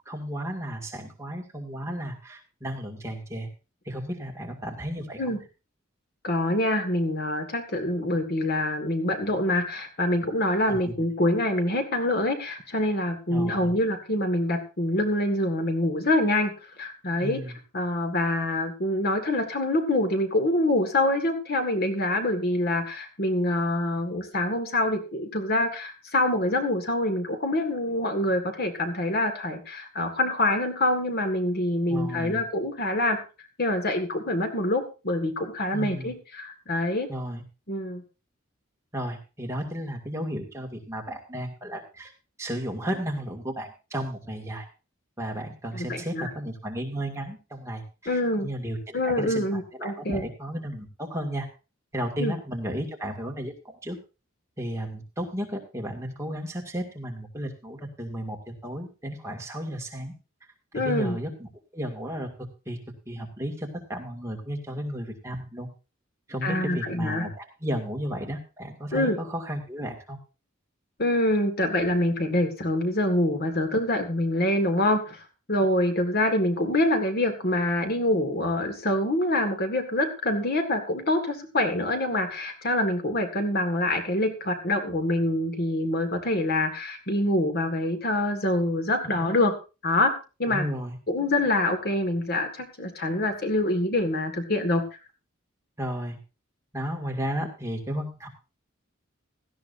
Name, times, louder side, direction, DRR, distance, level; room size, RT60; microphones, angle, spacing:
voice 1, 0.1-3.5 3.9-5.3 10.7-10.9 13.3-13.8 17.2-17.6 31.9-32.4 35.7-36.1 37.1-37.4 38.9-42.1 42.4-44.7 45.2-51.5 51.9-54.0 54.6-60.1 60.7-62.3 62.7-62.8 63.1-65.7 66.3-70.2 90.5-91.0 95.8-96.2 96.7-98.3, equal, 15° right, 1 dB, 2.2 m, -33 dB
voice 2, 6.2-16.5 16.8-17.4 17.7-33.2 33.6-37.1 37.7-38.0 45.7-46.3 48.1-48.5 48.9-50.2 52.2-52.3 60.7-61.2 66.4-67.3 68.9-69.2 71.0-89.6 89.8-90.1 90.4-90.7 91.1-94.8, left 1 dB, 50° left, 7 dB, 1.9 m, -25 dB
17.0 x 13.0 x 2.6 m, 0.31 s
head